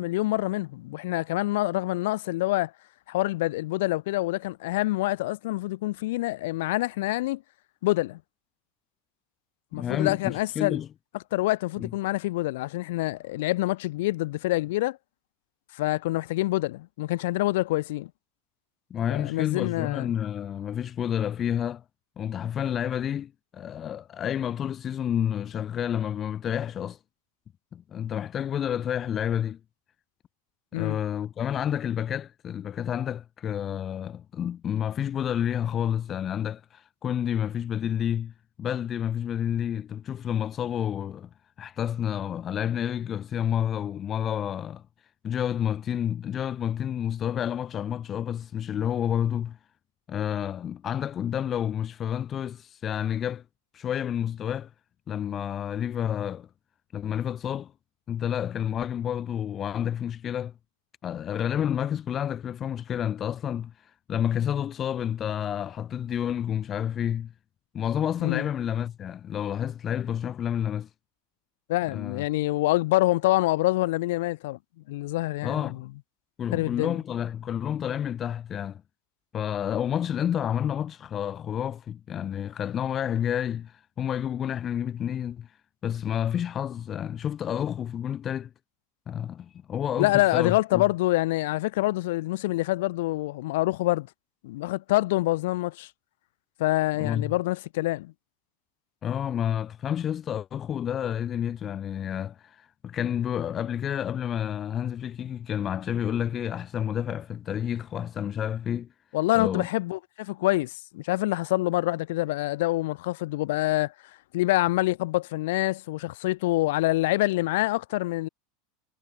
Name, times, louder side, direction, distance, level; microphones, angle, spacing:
voice 1, 0.0-2.7 3.1-7.4 7.8-8.2 9.7-10.8 11.3-15.0 15.8-18.1 19.1-20.1 30.7-31.0 68.2-68.5 71.7-74.6 74.9-75.8 76.5-77.0 90.0-94.1 94.4-95.9 96.6-98.1 109.1-113.9 114.3-118.3, left 18 dB, 75° left, 1.5 m, -26 dB
voice 2, 9.7-10.9 11.8-11.9 18.9-21.8 22.2-27.0 27.7-29.6 30.7-38.3 38.6-41.3 41.6-44.8 45.2-49.6 50.1-53.4 53.7-54.7 55.1-56.5 56.9-57.7 58.1-60.5 61.0-67.3 67.7-70.9 71.9-72.2 75.4-75.8 76.4-78.8 79.3-85.5 85.8-88.5 89.1-90.8 97.0-97.3 99.0-108.9 109.3-109.7, left 9 dB, 35° left, 1.6 m, -29 dB
hypercardioid pair, 110°, 0 cm